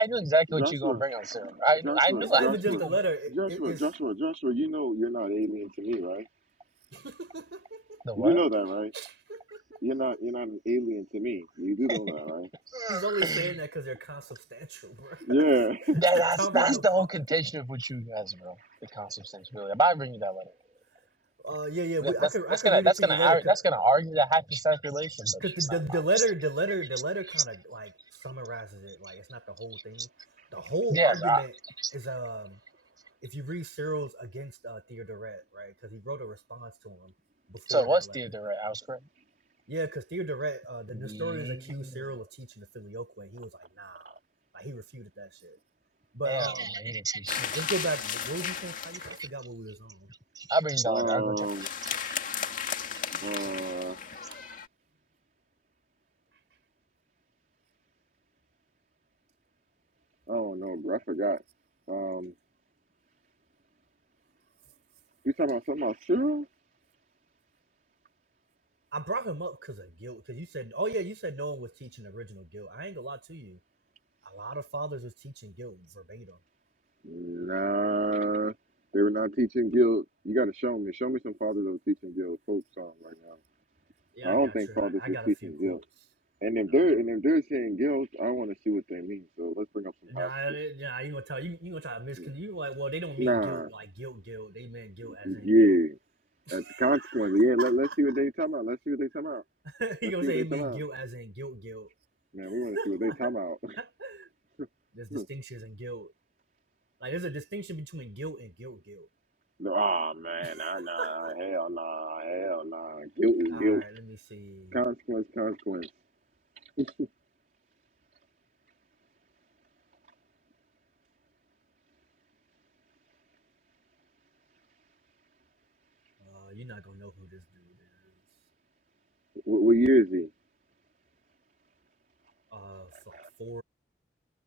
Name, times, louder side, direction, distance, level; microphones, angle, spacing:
voice 1, 0.0-2.7 8.0-8.4 11.9-12.0 12.7-13.5 15.9-18.6 18.8-20.5 22.0-22.1 22.6-25.5 27.3-27.4 29.1-29.2 30.0-30.1 30.9-31.4 31.8-31.9 37.7-39.0 40.9-41.9 46.2-47.6 49.2-49.3 50.4-52.1 53.3-53.4, right 2 dB, 20° right, 6.0 m, -27 dB
voice 2, 0.6-1.4 1.8-2.8 3.4-6.2 8.2-8.9 9.8-12.5 15.3-16.0 16.5-16.8 50.9-51.7 53.2-54.0 60.3-61.4 61.9-62.3 65.2-66.5 77.0-78.5 78.9-83.4 84.2-85.8 86.4-90.3 92.2-92.3 93.2-93.7 95.2-96.0 96.5-99.4 100.2-100.8 102.3-103.8 105.1-105.3 109.6-113.8 114.7-115.9 116.8-117.1 129.5-130.3 133.1-133.3, right 1 dB, 45° right, 3.8 m, -28 dB
voice 3, 2.2-3.9 6.9-8.0 8.9-9.8 10.1-10.2 12.9-15.6 16.1-17.1 21.4-23.6 25.4-30.1 30.5-31.5 31.9-32.6 33.2-37.1 37.5-38.2 39.7-44.1 44.5-45.6 46.1-46.8 47.5-50.1 68.9-73.6 74.2-76.4 84.1-85.8 86.7-86.8 90.1-95.8 96.5-98.0 99.6-101.9 102.5-103.4 103.8-104.3 104.9-106.1 107.0-109.1 110.4-111.4 113.5-114.8 126.2-127.8 132.5-133.1 133.4-133.6, right 2 dB, 75° right, 4.4 m, -35 dB
sound 1, 47.3-49.3 51.4-54.7, left 7 dB, 45° left, 2.4 m, -35 dB
head